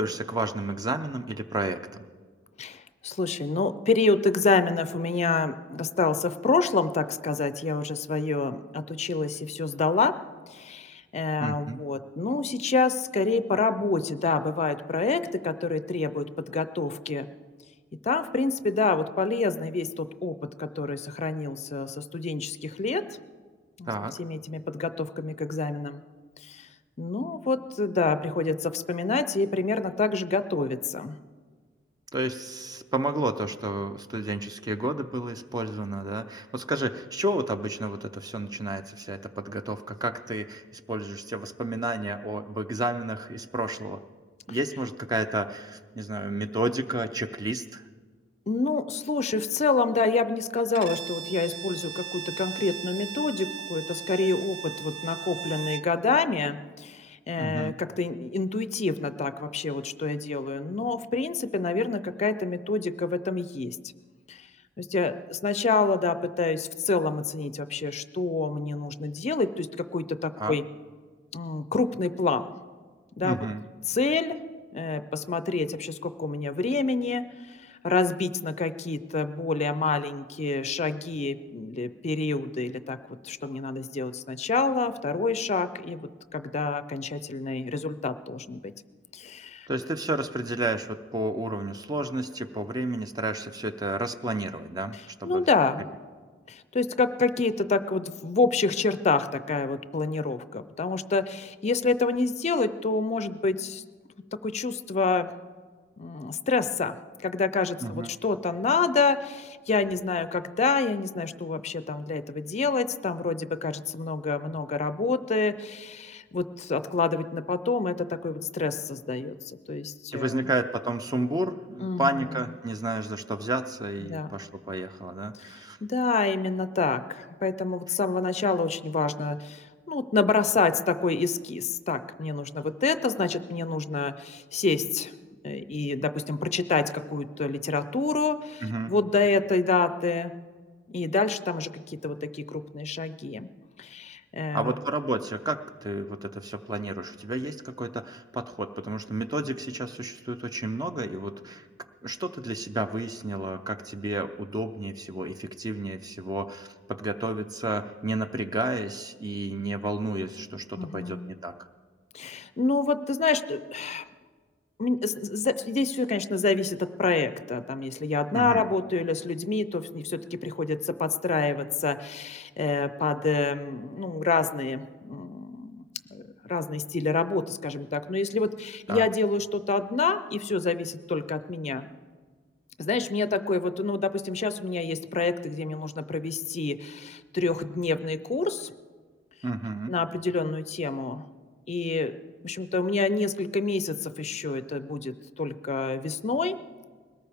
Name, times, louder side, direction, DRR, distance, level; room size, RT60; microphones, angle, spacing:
voice 1, 0.0-2.1 11.4-11.8 23.9-24.1 32.1-44.0 44.5-47.8 57.4-57.8 70.4-70.6 73.2-73.6 89.7-95.4 107.8-108.1 120.1-125.8 138.6-138.9 144.5-151.6 152.0-161.5 168.3-168.6 178.9-179.1 189.4-189.9, right 1 dB, 20° right, 9 dB, 0.5 m, -31 dB
voice 2, 2.6-10.1 10.5-17.3 18.0-23.0 23.8-23.9 24.2-26.0 26.4-26.7 27.0-31.2 48.5-63.8 64.3-64.4 64.8-70.6 71.3-72.5 73.2-73.4 73.9-74.4 74.7-77.2 77.8-83.0 83.2-88.7 89.1-89.7 95.2-95.9 96.5-103.8 104.4-105.3 106.0-107.0 107.2-120.5 121.8-122.3 124.0-124.3 125.8-135.1 135.4-140.3 140.9-143.5 143.8-144.7 160.8-161.3 162.1-164.0 164.8-175.8 176.1-181.9 182.8-188.7 189.9-191.3 191.7-192.1 192.4-196.6, left 4 dB, 40° left, 13 dB, 0.4 m, -27 dB
Bowed string instrument, 50.7-56.0, right 9 dB, 75° right, 0.5 m, -37 dB
21.0 x 18.5 x 3.5 m, 1.5 s
head